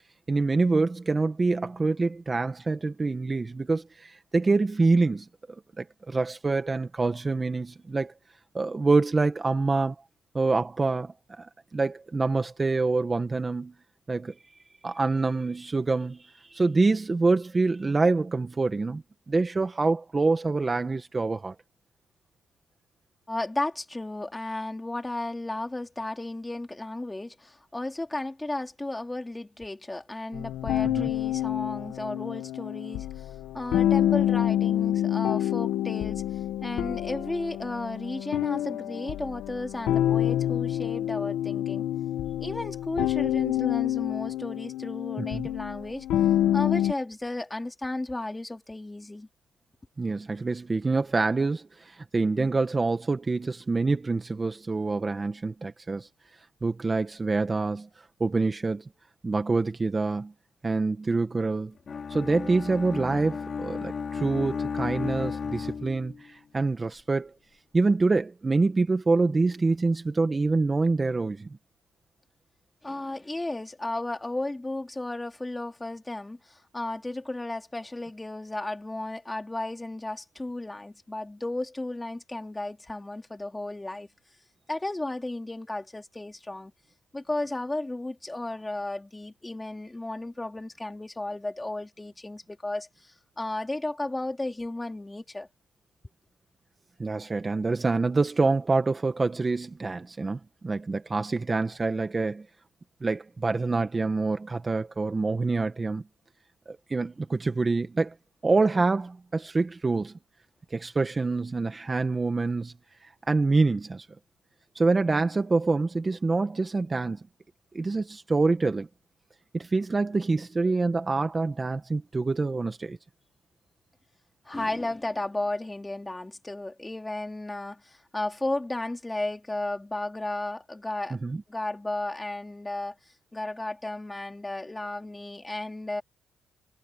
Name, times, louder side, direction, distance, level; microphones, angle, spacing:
voice 1, 0.3-5.3 5.8-8.1 8.5-10.0 10.3-13.7 14.1-14.3 14.8-21.6 30.8-31.1 45.3-45.5 50.0-56.1 56.6-57.9 58.2-58.8 59.2-60.3 60.6-61.7 62.1-67.3 67.7-71.5 97.0-102.5 103.0-106.0 106.7-108.1 108.4-110.1 110.7-112.7 113.3-114.1 114.8-117.2 117.7-118.9 119.5-123.0 131.2-131.4, right 3 dB, 25° right, 1.7 m, -26 dB
voice 2, 23.3-41.9 42.4-46.1 46.5-49.3 72.8-84.1 84.7-86.7 87.1-95.5 124.5-131.2 131.5-133.0 133.3-136.0, left 2 dB, 15° left, 3.7 m, -34 dB
sound 1, 30.3-46.9, left 12 dB, 85° left, 1.3 m, -27 dB
Bowed string instrument, 61.9-66.3, left 6 dB, 45° left, 3.2 m, -33 dB
cardioid pair, 90°, 0 cm